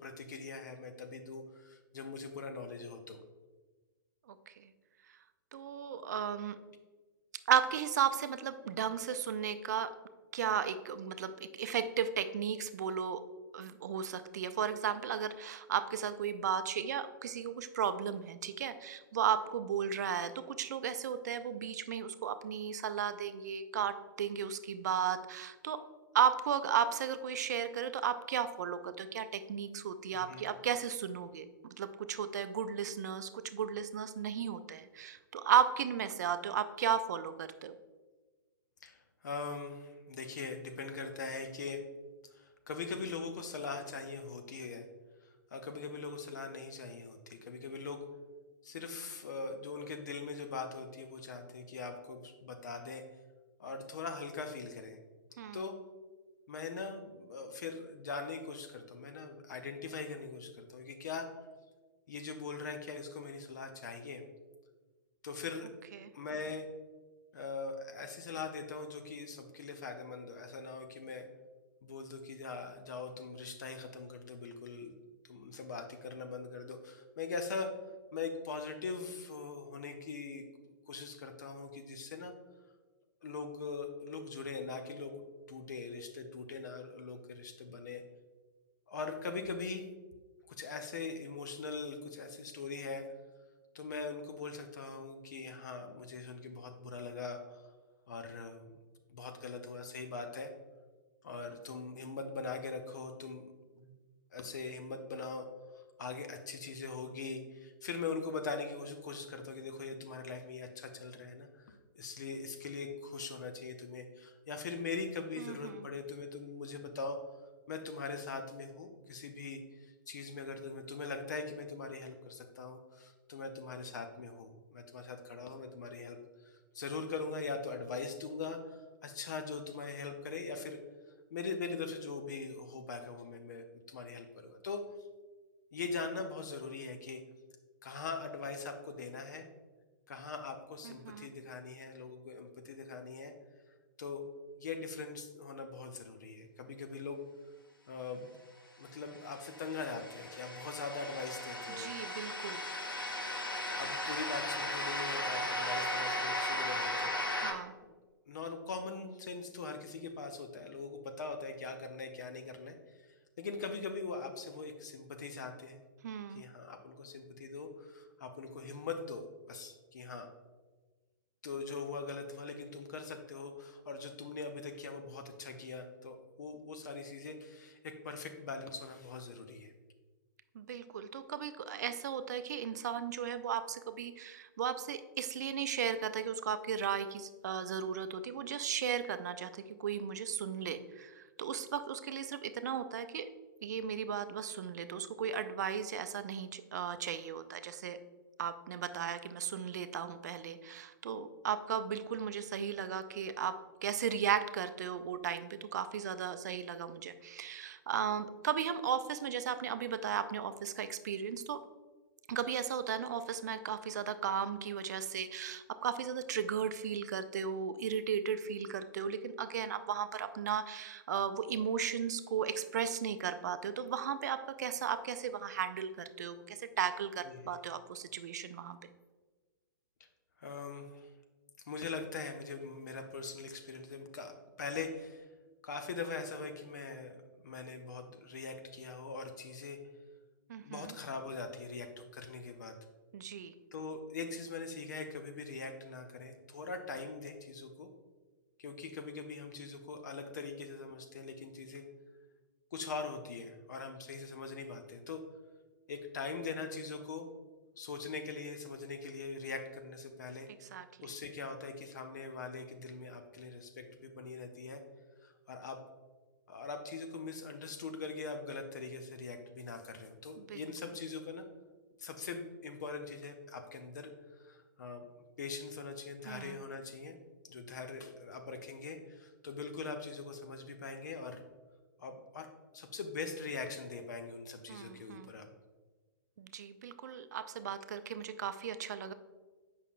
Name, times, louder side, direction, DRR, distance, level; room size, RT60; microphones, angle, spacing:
voice 1, 0.0-3.2 30.1-30.4 38.8-41.8 42.3-44.9 45.2-48.1 48.6-53.0 53.6-55.0 55.5-55.8 56.5-61.3 62.1-64.2 65.2-65.7 66.1-66.7 67.3-71.3 71.8-75.0 75.2-77.7 78.1-82.4 83.2-88.0 88.9-89.9 90.5-93.1 93.7-97.6 98.1-98.8 99.1-100.5 101.2-103.9 104.3-105.5 105.7-117.2 117.7-130.8 131.3-134.8 135.7-137.2 137.8-139.5 140.1-143.3 144.0-144.2 144.6-147.2 147.9-148.3 148.8-151.9 153.7-157.1 157.8-157.9 158.3-162.8 163.4-165.8 166.3-170.3 171.4-179.7 227.2-227.6 230.4-231.1 231.7-235.3 235.6-239.8 240.6-242.8 243.7-247.9 248.6-251.8 252.7-255.2 255.9-257.3 257.8-260.5 261.0-264.8 265.2-265.8 266.5-271.5 272.0-274.1 274.4-277.2 277.4-281.4 282.0-282.5 282.7-285.5, left 4 dB, 55° left, 6 dB, 0.6 m, -42 dB
voice 2, 4.3-4.7 5.5-6.6 7.5-9.9 10.3-13.2 13.5-25.8 26.1-31.5 31.8-37.8 55.4-55.6 66.0-66.1 115.4-115.9 140.8-141.3 151.7-152.6 157.4-157.7 166.0-166.4 180.5-193.3 193.6-198.0 198.4-203.5 203.8-211.6 212.3-228.9 240.5-240.9 243.1-243.5 260.7-261.1 270.4-270.6 276.3-276.6 284.7-285.3 286.4-289.1, right 8 dB, 55° right, 12 dB, 0.4 m, -35 dB
sound 1, 149.1-157.5, left 1 dB, 80° left, 0.9 m, -36 dB
8.1 x 5.5 x 2.5 m, 1.3 s
figure-of-eight pair, 110°, 11 cm